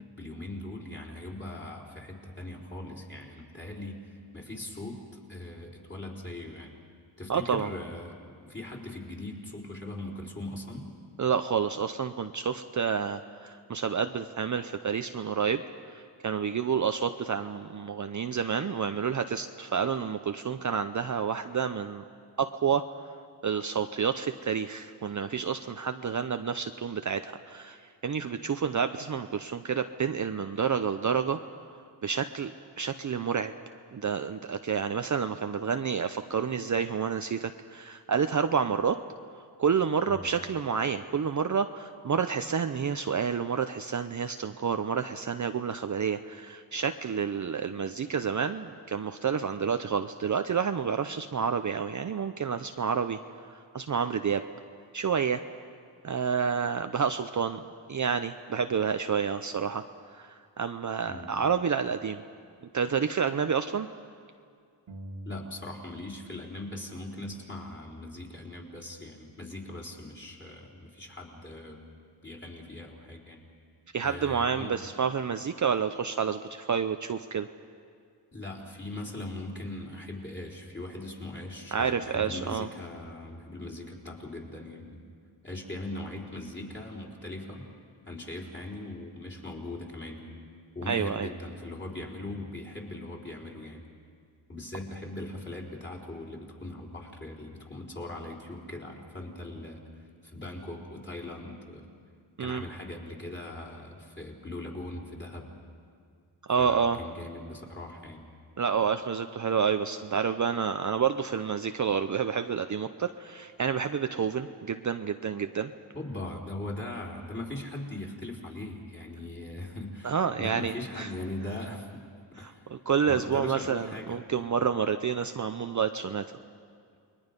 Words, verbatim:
باليومين دول يعني هيبقى في حتة تانية خالص، يعني متهيألي مفيش صوت آه، اتولد زيه يعني. آه طبعًا. تفتكر آه، في حد في الجديد صوته شبه أم كلثوم أصلا؟ لأ خالص، أصلًا كنت شُفت آه، مسابقات بتتعمل في باريس من قريب، كانوا بيجيبوا الأصوات بتاع المغنيين زمان ويعملوا لها تيست، فقالوا إن أم كلثوم كان عندها واحدة من أقوى الصوتيات في التاريخ، وإن ما فيش أصلًا حد غنى بنفس التون بتاعتها. فاهمني؟ فبتشوف وأنت قاعد بتسمع أم كلثوم كده بتنقل من درجة لدرجة بشكل بشكل مرعب. ده انت ك- يعني مثلا لما كان بتغني فكروني ازاي هو انا نسيتك، قالتها اربع مرات، كل مرة مم. بشكل معين، كل مرة مرة تحسها ان هي سؤال، ومرة تحسها ان هي استنكار، ومرة تحسها ان هي جملة خبرية. شكل ال- المزيكا زمان كان مختلف عن دلوقتي خالص. دلوقتي الواحد ما بيعرفش يسمع عربي قوي، يعني ممكن لا تسمع عربي اسمع عمرو دياب شوية، آه بهاء سلطان، يعني بحب بهاء شوية الصراحة. اما مم. عربي لا، القديم. انت أنت ليك في الاجنبي اصلا؟ لا بصراحة ماليش في الأجنبي، بس ممكن أسمع مزيكا أجنبي، بس يعني مزيكا بس، مش مفيش حد بيغني فيها أو حاجة يعني. في حد آه، معين ممكن. بتسمعه في المزيكا، ولا بتخش على سبوتيفاي وتشوف كده؟ لا في مثلا ممكن أحب آش، في واحد اسمه آش، آه، عارف بحب اش، اه. المزيكا، بحب المزيكا بتاعته جدا يعني. آش بيعمل نوعية مزيكا مختلفة أنا شايفها يعني، ومش موجودة كمان يعني. ايوه، وماهر ايوه. جدا في اللي هو بيعمله، وبيحب اللي هو بيعمله يعني. وبالذات بحب الحفلات بتاعته اللي بتكون على البحر، اللي بتكون متصورة على يوتيوب كده، عارف انت ال- في بانكوك وتايلاند. كان امم. عامل حاجة قبل كده في بلو لاجون في دهب، اه، اه. فكان جامد بصراحة يعني. لا، هو اش مزيكته حلوه، ايوه. بس انت عارف بقى، انا انا برضو في المزيكا الغربيه بحب القديم اكتر. يعني بحب بيتهوفن جدا جدا جدا. اوبا، ده هو ده ده ما فيش حد يختلف عليه يعني. اه ده ما يعني فيش حد يعني ده. كل ما اسبوع اقدرش اقول مثلا حاجة. ممكن مره مرتين اسمع مون لايت سوناتا.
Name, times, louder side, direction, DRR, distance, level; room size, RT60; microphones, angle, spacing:
voice 1, 0.2-6.7 7.2-10.9 40.1-40.4 61.0-61.4 65.3-71.8 72.2-73.4 74.0-74.8 78.3-85.0 85.4-87.7 88.1-90.4 90.7-93.8 94.5-99.8 100.2-101.9 102.4-105.6 106.6-108.3 115.9-122.1 122.3-122.7 123.1-124.4, left 1 dB, 25° left, -2 dB, 4.1 m, -40 dB
voice 2, 7.3-7.7 11.2-15.6 15.9-22.0 22.4-22.9 23.4-27.8 28.0-31.4 32.0-33.5 33.9-39.0 39.6-53.2 53.7-54.4 54.9-55.4 56.0-57.6 57.9-59.8 60.1-62.2 62.7-63.9 73.9-77.5 81.7-82.7 90.9-91.3 102.4-102.6 106.5-107.0 108.6-115.7 120.0-121.1 122.4-126.2, right 6 dB, 40° right, 8 dB, 0.7 m, -29 dB
sound 1, 64.9-66.4 66.6-68.4, right 1 dB, 80° right, 1.9 m, -48 dB
29.0 x 21.5 x 5.3 m, 2.2 s
cardioid pair, 85°, 47 cm